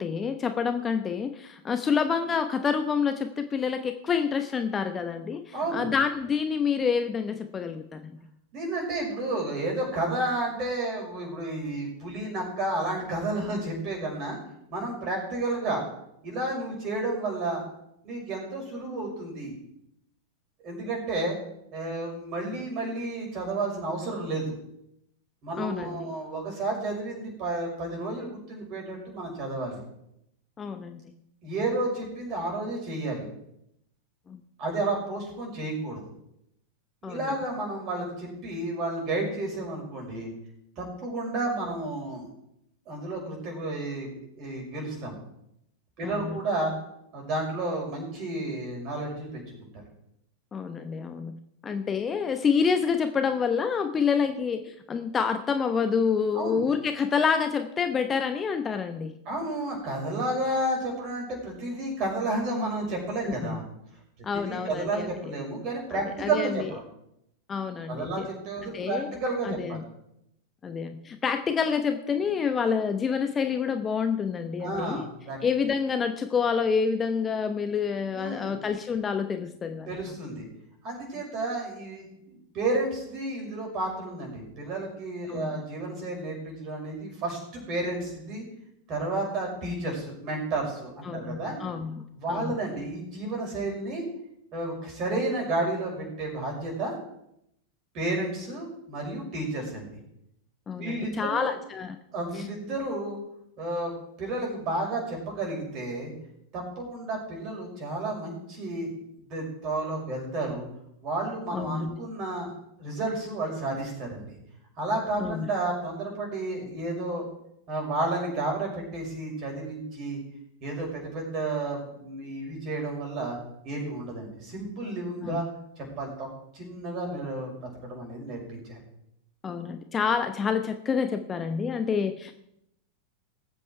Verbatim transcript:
అంటే చెప్పడం కంటే ఆహ్, సులభంగా కథ రూపంలో చెప్తే పిల్లలకి ఎక్కువ ఇంట్రెస్ట్ అంటారు గదండీ! ఆహ్, అవును. దాన్ దీన్ని మీరు ఏ విధంగా చెప్పగలుగుతారండి? దీన్నంటే ఇప్పుడు ఏదో కథ అంటే ఇప్పుడు ఈ పులి, నక్క అలాంటి కథలు చెప్పే కన్నా, మనం ప్రాక్టికల్‌గా ఇలా నువ్వు చేయడం వల్ల నీకెంతో సులువవుతుంది. ఎందుకంటే ఆహ్, మళ్ళీ మళ్ళీ చదవాల్సిన అవసరం లేదు. మనము అవునండి. ఒకసారి చదివింది ప పది రోజులు గుర్తుండిపోయేటట్టు మనం చదవాలి. అవునండి. ఏ రోజు చెప్పింది ఆ రోజే చెయ్యాలి. హ్మ్. అది అలా పోస్ట్‌పోన్ చేయకూడదు. ఇలాగ అవునండి. మనం వాళ్ళకి చెప్పి వాళ్ళని గైడ్ చేసామనుకోండి, తప్పకుండా మనము అందులో కృత్య ఈ ఈ గెలుస్తాం. పిల్లలు అవునండి. కూడా ఆహ్, దాంట్లో మంచి నాలెడ్జ్ పెంచుకుంటారు. అవునండి. అవును. అంటే సీరియస్‌గా చెప్పడం వల్ల పిల్లలకి అంత అర్థం అవ్వదు. అవును. ఊరికే కథలాగా చెప్తే బెటర్ అని అంటారండి. అవును. కథలాగా చెప్పడం అంటే ప్రతీదీ కథలాగా మనం చెప్పలేం గదా! ప్రతీదీ అవునవునండి. కథలాగా అదే. చెప్పలేము. కానీ అదే. అదే ప్రాక్టికల్‌గా అండి. చెప్పాలి. అవునండి. కథలా చె చెప్పే బదులు అంటే ప్రాక్టికల్‌గా అదే చెప్పాలి. అండి. అదే అండి. ప్రాక్టికల్‌గా చెప్తేనే వాళ్ళ జీవనశైలి గూడా బావుంటుందండి. ఆ! అంటే ఏ ప్రాక్టికల్. విధంగా నడుచుకోవాలో, ఏ విధంగా మెలు ఆహ్, హ్మ్. ఆహ్, కలిసి ఉండాలో తెలుస్తది వాళ్ళకి. తెలుస్తుంది. అందుచేత ఈ పేరెంట్స్‌ది ఇందులో పాత్రుందండి. పిల్లలకి అవును. ఆహ్, జీవనశైలి నేర్పించడం అనేది ఫస్ట్ పేరెంట్స్‌ది, తర్వాత టీచర్స్, మెంటార్స్ అంటారు అవునండి. కదా! అవునండి. అవును. వాళ్ళదండి ఈ జీవన శైలిని ఆహ్, ఒక సరైన గాడిలో పెట్టే బాధ్యత పేరెంట్స్ మరియు టీచర్స్ అండి. అవునండి. వీళ్ళిద్దరూ చాలా చా ఆహ్, వీళ్ళిద్దరూ ఆహ్, పిల్లలకి బాగా చెప్పగలిగితే, తప్పకుండా పిల్లలు చాలా మంచి ద తోవలోకి వెళ్తారు. వాళ్ళు మనం అవునండి. అనుకున్న రిజల్ట్స్ వాళ్ళు సాధిస్తారండి. అలా కాకుండా అవునండి. తొందరపడి ఏదో ఆహ్, వాళ్ళని గాబరా పెట్టేసి చదివించి, ఏదో పెద్ద పెద్ద హ్మ్, ఇవి చేయడం వల్ల ఏమి ఉండదండి. సింపుల్ లివింగ్‌గా అవును. చెప్పాలి. తొక్ చిన్నగా మీరు బతకడం అనేది నేర్పించాలి. అవునండి. చాలా చాలా చక్కగా చెప్పారండి. అంటే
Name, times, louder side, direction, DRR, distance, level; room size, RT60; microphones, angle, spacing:
voice 1, 0.0-8.2 25.6-26.1 30.6-31.0 34.3-34.4 37.0-37.3 46.0-46.4 50.5-59.1 63.2-63.6 64.2-65.3 65.9-66.7 67.5-68.3 68.7-69.1 69.4-69.8 70.6-75.1 75.4-80.0 80.3-80.4 85.3-85.6 91.0-92.6 100.7-102.0 102.3-102.4 111.5-112.0 115.2-115.5 125.2-125.4 129.4-132.3, left 6 dB, 20° left, 7 dB, 0.9 m, -28 dB
voice 2, 5.5-5.9 8.5-14.4 14.7-15.8 16.2-17.6 18.0-19.5 20.6-21.4 21.7-24.5 25.4-29.8 31.4-33.3 34.6-36.0 37.0-40.3 40.8-42.3 42.9-44.1 44.4-45.2 46.0-46.7 47.1-49.8 56.3-56.6 59.3-63.6 64.3-66.8 67.9-69.8 74.6-75.4 78.1-78.6 79.9-80.5 80.8-88.4 88.9-91.6 92.1-94.1 94.5-96.9 97.9-99.9 100.8-101.5 102.1-103.2 103.6-103.9 104.2-106.1 106.5-108.9 109.3-110.7 111.0-112.5 112.8-114.4 114.8-117.3 117.7-120.2 120.6-123.4 123.6-125.5 126.0-126.3 126.5-128.8, right 2 dB, 35° right, 0 dB, 6.1 m, -31 dB
19.0 x 8.3 x 4.6 m, 0.78 s
figure-of-eight pair, 90°, 0 cm